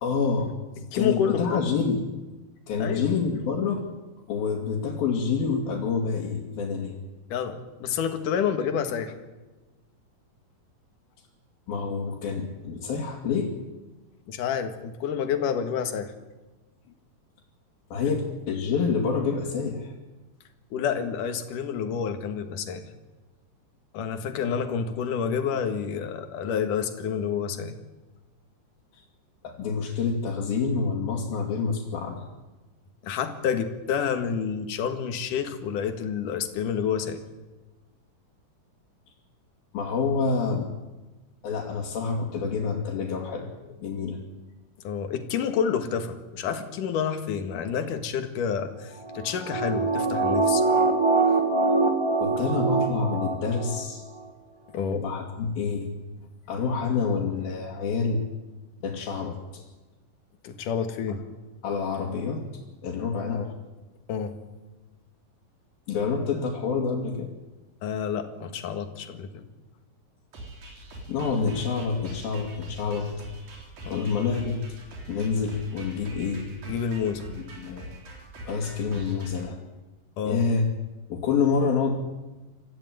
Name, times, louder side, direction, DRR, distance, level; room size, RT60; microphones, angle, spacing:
voice 1, 0.0-0.5 0.9-2.0 2.7-3.8 4.3-7.0 11.7-13.5 17.9-19.9 28.9-29.0 29.4-32.2 39.7-40.7 41.4-44.2 52.2-54.0 54.9-55.9 56.5-58.2 58.8-59.7 61.6-62.5 62.8-63.5 65.9-67.3 71.1-73.2 73.9-74.6 75.1-76.5 77.3-77.9 78.5-79.6 80.2-80.7 81.1-81.9, left 5 dB, 90° left, -2 dB, 4.3 m, -27 dB
voice 2, 0.9-1.6 2.8-3.1 7.3-9.1 14.3-16.1 20.7-22.8 23.9-27.8 33.0-37.2 44.8-50.6 54.7-55.0 60.4-61.2 63.3-63.5 64.1-64.3 67.8-69.5 73.8-74.0 76.7-77.3 80.2-80.4, left 7 dB, 70° left, 7 dB, 3.2 m, -29 dB
sound 1, 49.0-53.8 54.2-54.3, right 3 dB, 10° right, 1.3 m, -24 dB
sound 2, 70.3-79.4, right 1 dB, 75° right, 5.9 m, -43 dB
25.5 x 15.5 x 9.3 m, 1.1 s
omnidirectional pair, 4.0 m